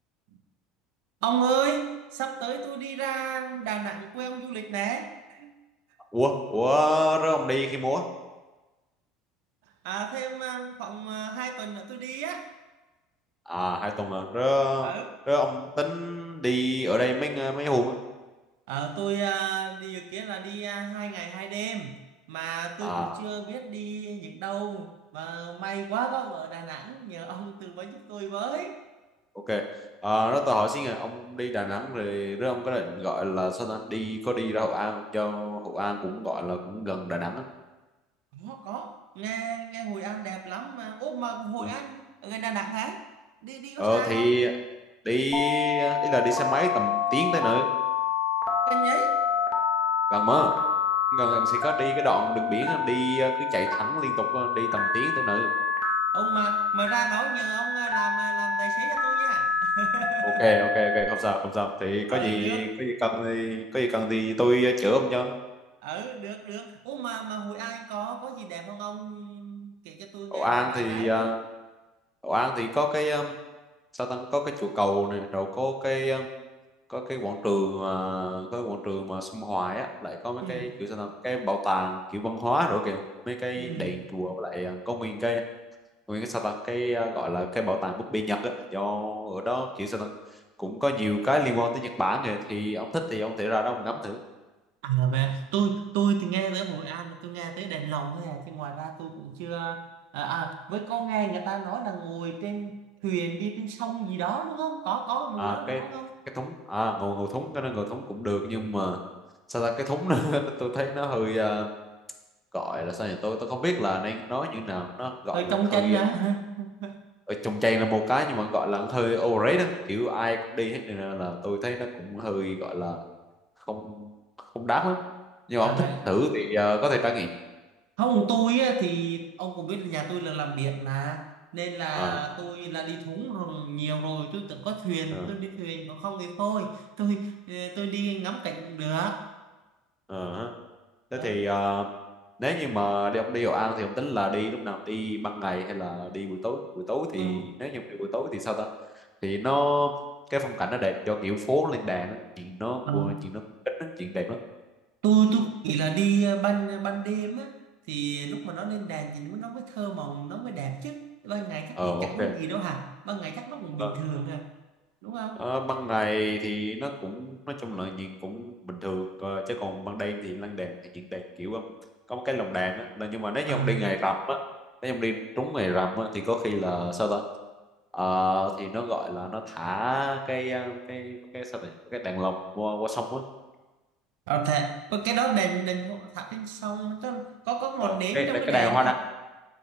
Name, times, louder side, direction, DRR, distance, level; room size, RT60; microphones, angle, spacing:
voice 1, 1.2-5.5 9.8-12.5 14.8-15.1 18.7-22.0 22.3-28.8 38.3-43.0 43.4-44.3 48.7-49.2 51.3-51.6 56.1-60.4 61.2-61.3 62.1-62.6 65.8-71.3 80.4-80.7 83.6-83.9 94.8-99.9 100.1-106.1 115.3-117.0 125.6-126.0 128.0-131.2 131.5-139.3 141.2-141.4 147.2-147.5 152.9-153.2 155.0-157.6 157.9-164.5 165.0-165.4 173.5-173.8 184.3-188.9, right 8 dB, 65° right, 8 dB, 0.4 m, -31 dB
voice 2, 6.1-8.0 13.5-14.9 15.3-18.0 22.8-23.2 29.5-29.6 30.0-37.4 41.6-41.7 43.8-44.5 45.0-47.7 50.1-50.5 51.1-55.5 60.2-65.4 70.3-71.4 72.2-73.4 73.9-76.3 76.9-85.4 86.1-90.1 90.6-94.2 105.4-105.8 106.3-109.0 109.5-111.7 112.5-116.0 117.3-123.0 123.7-124.1 124.6-125.0 125.5-125.7 126.0-127.3 131.9-132.2 135.1-135.3 140.1-140.5 141.1-141.9 142.4-148.7 149.2-149.9 150.3-153.4 153.8-154.4 161.8-162.3 163.8-164.0 165.4-171.6 172.1-174.4 174.8-177.2 177.9-183.2 187.8-188.9, equal, ahead, 3 dB, 0.4 m, -28 dB
Telephone, 45.3-61.0, left 6 dB, 35° left, 0.7 m, -26 dB
6.6 x 4.7 x 3.1 m, 1.2 s
cardioid pair, 170°, 0 cm